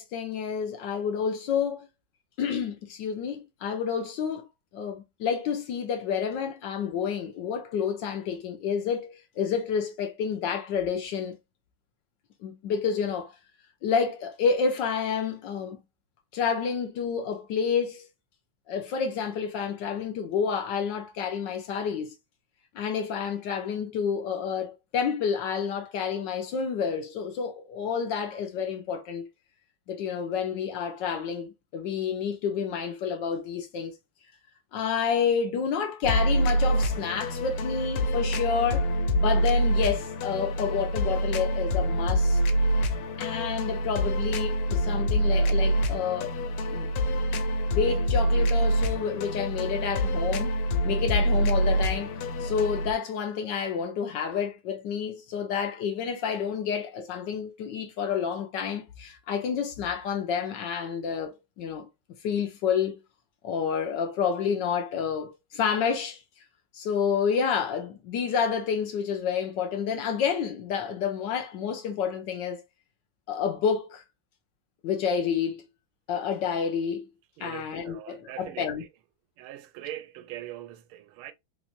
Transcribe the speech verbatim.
thing is I would also excuse me, I would also uh, like to see that wherever I'm going, what clothes I'm taking, is it is it respecting that tradition? Because you know, like uh, i- if I am um, traveling to a place, uh, for example, if I am traveling to Goa, I'll not carry my saris, and if I am traveling to a, a temple, I'll not carry my swimwear. So so all that is very important, that you know, when we are traveling, we need to be mindful about these things. I do not carry much of snacks with me for sure, but then yes, uh, a water bottle i- is a must, and probably something like like uh, baked chocolate also, wh- which I made it at home, make it at home all the time. So that's one thing I want to have it with me, so that even if I don't get uh, something to eat for a long time, I can just snack on them and uh, you know, feel full, or uh, probably not uh, famish. So yeah, these are the things which is very important. Then again, the the mo- most important thing is a a book which I read, a, a diary, Yes, and uh, a pen. definitely. Yeah, it's great to carry all these things, right?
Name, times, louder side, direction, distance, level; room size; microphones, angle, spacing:
voice 1, 0.0-1.9 2.4-4.5 4.7-11.4 12.4-13.3 13.8-15.8 16.3-18.1 18.7-22.1 22.7-29.3 29.9-33.9 34.7-38.9 39.2-42.4 43.2-46.3 46.7-46.9 47.8-50.6 50.8-52.1 52.4-61.9 62.2-63.0 63.4-66.2 66.7-72.6 73.3-74.0 74.8-75.7 76.1-77.1 77.4-78.8, left 6 dB, 70° left, 1.2 m, -29 dB
sound 1, 36.0-52.9, equal, 90° left, 1.5 m, -26 dB
voice 2, 77.4-78.9 79.4-81.3, right 13 dB, 85° right, 1.4 m, -41 dB
3.5 x 3.1 x 2.5 m
omnidirectional pair, 2.3 m